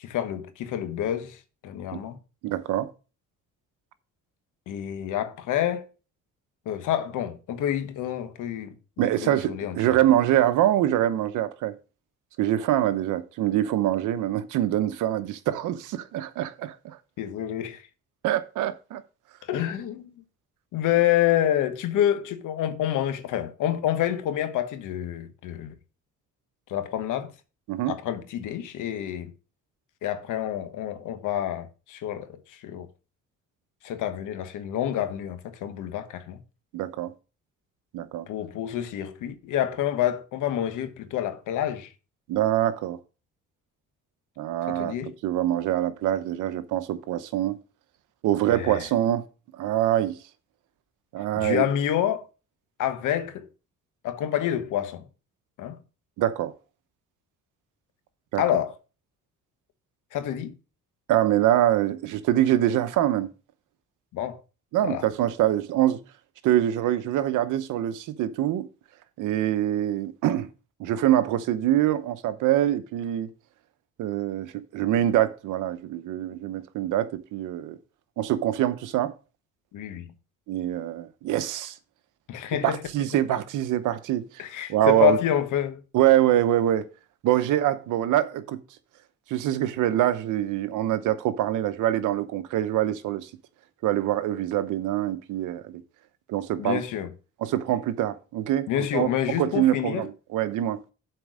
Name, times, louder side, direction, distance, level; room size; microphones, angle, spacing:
voice 1, 0.0-2.2 4.7-5.9 6.6-10.0 17.2-17.8 19.4-20.1 20.7-25.7 26.7-27.3 27.9-29.3 30.0-32.9 33.8-36.4 38.3-41.9 44.7-45.1 48.5-48.8 51.4-52.3 52.8-53.5 54.0-55.0 55.6-55.8 58.4-58.7 60.1-60.5 64.1-64.4 64.8-65.0 79.7-80.1 82.3-82.8 84.4-85.8 96.6-97.1 98.7-100.1, left 11 dB, 90° left, 1.2 m, -28 dB
voice 2, 2.4-2.9 9.0-11.8 12.4-17.0 18.2-19.0 27.7-27.9 36.7-37.1 37.9-38.3 42.3-43.0 44.4-44.9 45.2-47.6 48.2-49.2 49.6-50.2 51.1-51.7 56.2-56.5 58.3-58.4 61.1-63.3 64.7-66.0 66.4-68.7 69.2-70.5 70.8-73.3 74.0-77.8 78.2-79.1 80.5-81.7 82.6-84.4 84.7-85.2 85.9-86.9 87.2-88.6 89.3-93.3 93.8-95.8 96.3-96.8 97.4-99.1 99.4-100.8, right 12 dB, 90° right, 0.9 m, -24 dB
7.9 x 4.5 x 6.2 m
cardioid pair, 90°, 30 cm